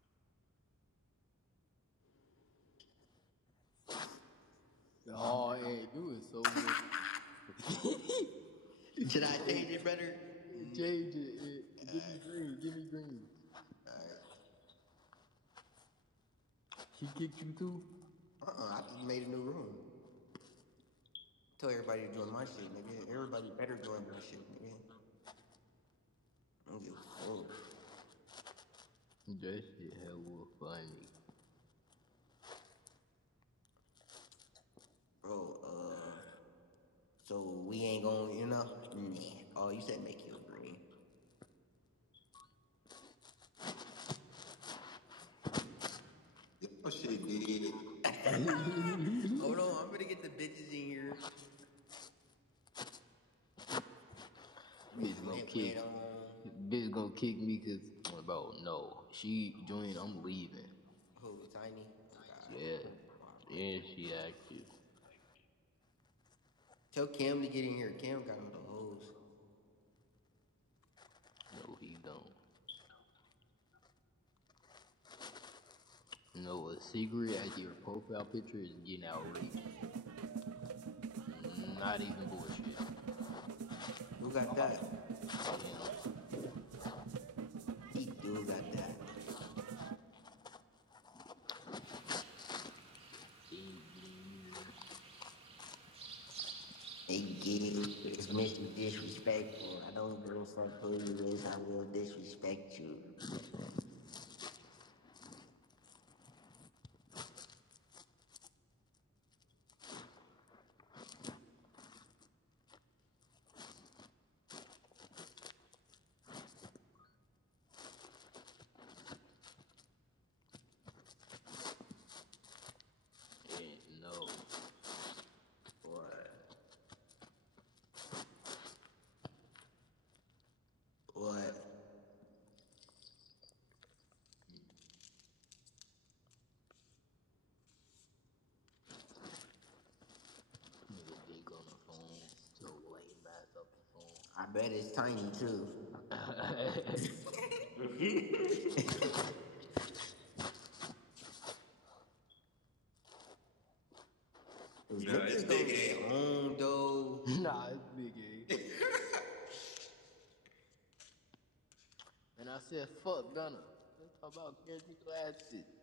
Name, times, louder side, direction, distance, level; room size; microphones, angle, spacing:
voice 1, 5.1-6.7 7.6-8.3 8.9-9.8 10.5-13.6 14.1-14.4 15.0-15.3 15.7-15.9 16.7-17.8 18.7-19.0 20.4-20.5 21.1-21.3 22.6-22.7 23.0-23.4 24.1-24.2 24.9-25.0 25.2-25.4 26.9-28.9 29.3-31.1 32.4-32.8 34.1-34.3 34.8-34.9 35.9-36.4 40.5-40.6 42.3-42.5 42.9-46.0 46.4-46.5 46.9-47.0 47.7-47.8 48.3-49.8 51.0-52.1 52.7-53.0 53.6-53.8 54.1-55.9 56.4-60.7 62.5-63.2 63.5-64.8 65.2-65.3 71.0-71.1 71.4-72.3 72.7-72.9 74.6-80.0 81.3-84.7 85.3-87.1 89.1-90.6 90.9-95.8 96.3-96.9 98.4-98.5 100.7-101.6 103.2-105.5 105.8-106.7 107.1-107.6 107.9-108.0 108.3-108.4 109.8-110.6 110.9-111.4 111.7-112.1 112.7-112.8 113.5-114.1 114.5-115.5 116.2-116.7 117.0-117.1 117.7-119.6 120.5-120.6 120.9-121.8 122.1-122.7 123.1-125.2 125.6-125.7 126.1-126.3 127.2-127.3 127.9-128.8 129.5-129.7 131.4-131.5 133.0-133.1 133.4-133.5 138.9-143.7 143.9-144.2 146.1-147.0 148.9-149.3 149.7-152.4 153.0-153.4 153.9-154.1 154.3-155.0 157.2-158.5 162.0-162.1 162.4-163.7 164.0-165.6, left 2 dB, 20° left, 0.6 m, -46 dB
voice 2, 6.4-7.2 8.8-10.2 10.5-10.9 11.9-12.2 13.9-14.2 18.4-19.8 21.6-24.8 26.7-27.5 35.2-36.2 37.3-40.8 48.0-49.0 49.4-51.2 54.9-56.4 61.2-61.9 62.3-62.6 62.8-63.0 63.2-63.6 66.9-69.1 81.4-81.6 84.2-84.8 87.9-89.2 97.1-103.1 109.9-110.0 125.8-126.3 131.1-131.6 144.3-145.7 147.0-147.7 148.8-149.1 154.9-157.2, left 4 dB, 65° left, 1.1 m, -40 dB
voice 3, 46.6-47.7 62.1-62.3 65.0-65.2 134.5-134.6 142.1-142.3 147.8-148.8 155.0-155.9 158.5-159.9 161.0-161.1, left 3 dB, 80° left, 1.6 m, -38 dB
sound 1, 79.1-90.0, right 5 dB, 85° right, 0.6 m, -45 dB
sound 2, 91.8-99.8, right 4 dB, 25° right, 2.6 m, -53 dB
23.5 x 22.5 x 7.3 m
head